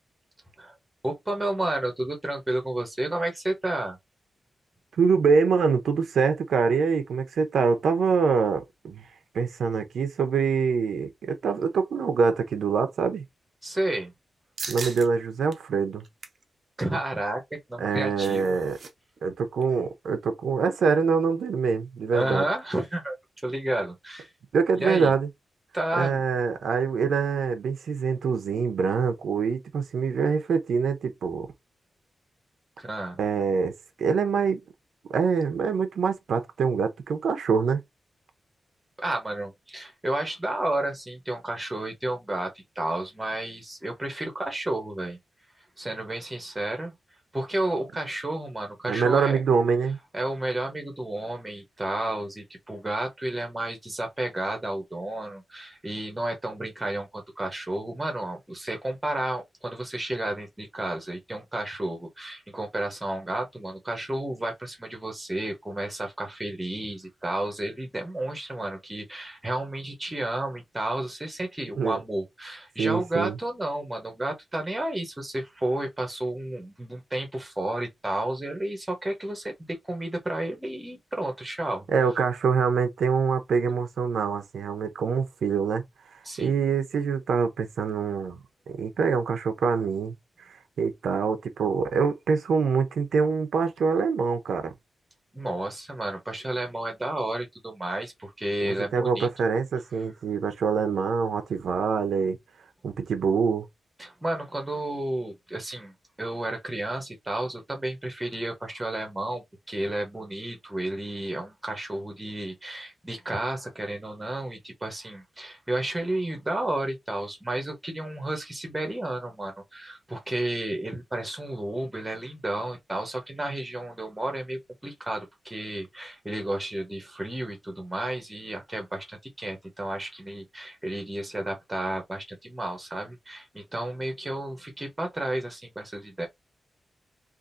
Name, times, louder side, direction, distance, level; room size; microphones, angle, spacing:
voice 1, 1.0-4.0 13.6-14.1 16.8-18.6 22.1-23.1 23.4-24.3 24.8-25.1 25.7-26.2 32.8-33.2 39.0-45.2 45.8-46.9 47.3-49.4 50.1-81.8 86.2-86.5 95.3-99.3 104.0-136.3, right 1 dB, 10° right, 1.1 m, -31 dB
voice 2, 5.0-9.0 9.3-13.2 14.7-16.0 17.8-18.8 19.2-22.4 24.5-25.3 25.9-31.5 33.2-33.7 34.0-34.6 35.1-37.8 48.8-50.0 71.8-72.0 72.8-73.4 81.9-85.8 86.4-88.4 88.7-90.1 90.5-94.7 98.6-102.4 102.8-103.7, right 5 dB, 85° right, 0.7 m, -25 dB
sound 1, 14.6-15.1 15.5-15.6 16.0-16.4 17.7-18.9 19.2-19.3 19.6-19.9, right 4 dB, 45° right, 0.6 m, -38 dB
3.7 x 2.6 x 2.6 m
wide cardioid pair, 175°, 0 cm